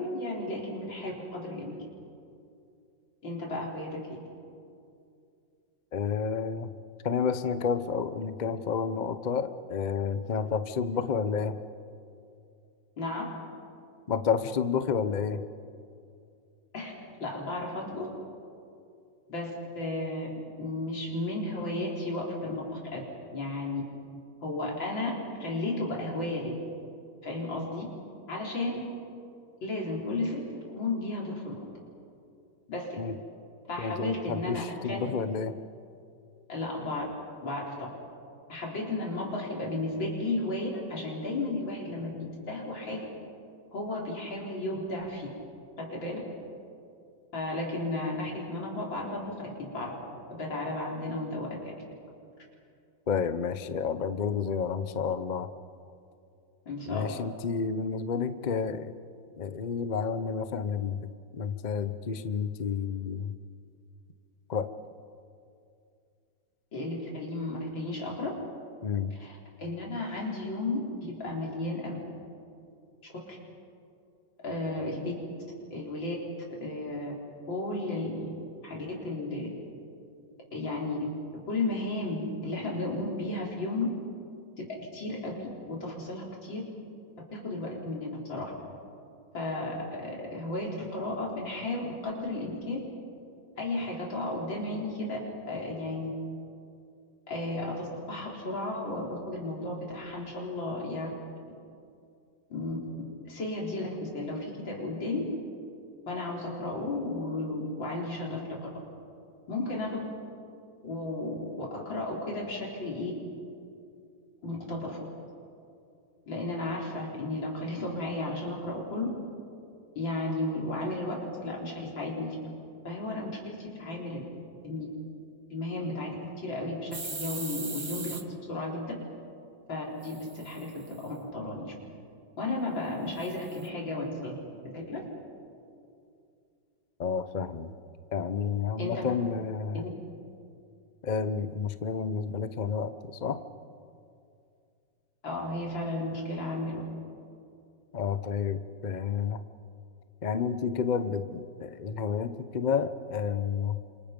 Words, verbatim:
يعني لكن بنحاول قدر الإمكان. أنت بقى هواياتك إيه؟ آه خلينا بس نتكلم في أول نتكلم في أول نقطة. آه أنت ما بتعرفيش تطبخي ولا إيه؟ نعم؟ ما بتعرفيش تطبخي ولا إيه؟ لأ باعرف أطبخ، بس آه، مش من هواياتي وقفة المطبخ أوي، يعني هو أنا خلّيته بقى هواية ليّا، فاهم قصدي؟ علشان لازم كل ست تكون ليها دور في المطبخ، بس كده. أنت أنت ما فحاولت إن أنا بتحبيش تطبخي أخلّي ولا إيه؟ لأ باعرف، باعرف طبعًا. فحبيت إن المطبخ يبقى بالنسبة لي هواية، عشان دايمًا الواحد لمّا بيستهوى حاجة هو بيحاول يبدع فيها، خدت بالك؟ فلكن ناحية إن أنا ب باعرف أطبخ أكيد باعرف أطبخ، ابقى تعالَ بقى عندنا وندوّقك أكل. طيب ماشي، أبقى أجيلك زيارة إن شاء الله. إن شاء ماشي، الله. أنت بالنسبة لك آه، إيه العوامل مثلا اللي بت- ما بتساعدكيش إن أنت تقرأي؟ إيه اللي بيخلّيني ما يخلّينيش أقرأ؟ مم. إن أنا عندي يومي بيبقى مليان أوي، شغل، آآ البيت، الولاد، آآ كل الحاجات اللي يعني كل المهام اللي إحنا بنقوم بيها في يومنا بتبقى كتير أوي وتفاصيلها كتير، فبتاخد الوقت مننا بصراحة. فهواية القراءة بنحاول قدر الإمكان أي حاجة تقع قدام عيني كده، آآ يعني آآ أتصفحها بسرعة و وآخد الموضوع بتاعها إن شاء الله يعني. إمم، say هادّي لك مثال، لو في كتاب قدامي وأنا عاوزة أقرأه و وعندي شغف لقراءته، ممكن آخده و وأقرأه كده بشكل إيه، مقتطفات، لإن أنا عارفة إني لو خليته معايا علشان أقرأه كله يعني و وعامل الوقت، لأ مش هيساعدني فيه. فهو أنا مشكلتي في عامل الوقت، إن المهام بتاعتنا كتيرة أوي بشكل يومي واليوم بيخلص بسرعة جدًا، فدي بس الحاجات اللي بتبقى معطلاني شوية. وأنا ما ب مش عايزة أركن حاجة وأنساها، واخد بالك؟ أه فاهم. يعني عامة أنت بقى آه، إن المشكلة بالنسبة لك هي الوقت، صح؟ آه، هي فعلًا المشكلة عندي الوقت. اه طيب آه، يعني انت كده بت... هواياتك كده آه،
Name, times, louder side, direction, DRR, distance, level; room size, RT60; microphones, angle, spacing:
voice 1, 0.0-1.8 3.2-4.2 13.0-13.2 16.7-16.9 17.2-18.1 19.3-20.3 20.6-23.0 23.3-23.8 24.4-25.1 25.4-26.5 27.2-27.8 28.3-28.8 29.6-30.5 30.7-31.5 32.7-33.0 33.7-34.6 34.9-35.1 36.5-37.0 37.4-37.7 38.5-43.0 43.7-45.3 45.8-46.2 47.3-50.0 50.3-51.7 56.7-57.2 66.7-68.3 69.2-70.8 71.2-72.0 73.0-73.4 74.4-75.1 75.7-76.1 76.6-77.1 77.5-78.3 78.6-79.5 80.5-81.0 81.5-83.9 84.6-86.6 87.3-88.5 89.3-92.8 93.6-95.2 95.5-96.1 97.3-101.1 102.5-102.8 103.3-105.2 106.1-108.7 109.5-110.0 110.8-113.1 114.4-115.0 116.3-119.1 119.9-122.4 122.8-124.2 124.6-124.9 125.5-126.2 126.4-128.9 129.7-131.7 132.4-134.4 134.6-135.0 138.8-139.1 145.2-146.8, left 2 dB, 90° left, -2 dB, 5.0 m, -34 dB
voice 2, 5.9-6.7 7.0-11.6 14.1-15.4 33.0-33.2 33.8-35.5 53.1-55.5 56.9-58.9 59.4-63.3 64.5-64.7 68.8-69.2 137.0-137.7 138.1-139.9 141.0-143.4 147.9-149.4 150.2-153.8, left 6 dB, 45° left, 11 dB, 0.5 m, -30 dB
sound 1, 126.9-128.2 130.0-131.0 133.2-133.7, right 3 dB, 35° right, 0.4 m, -39 dB
29.5 x 26.5 x 5.4 m, 2.5 s
omnidirectional pair, 2.0 m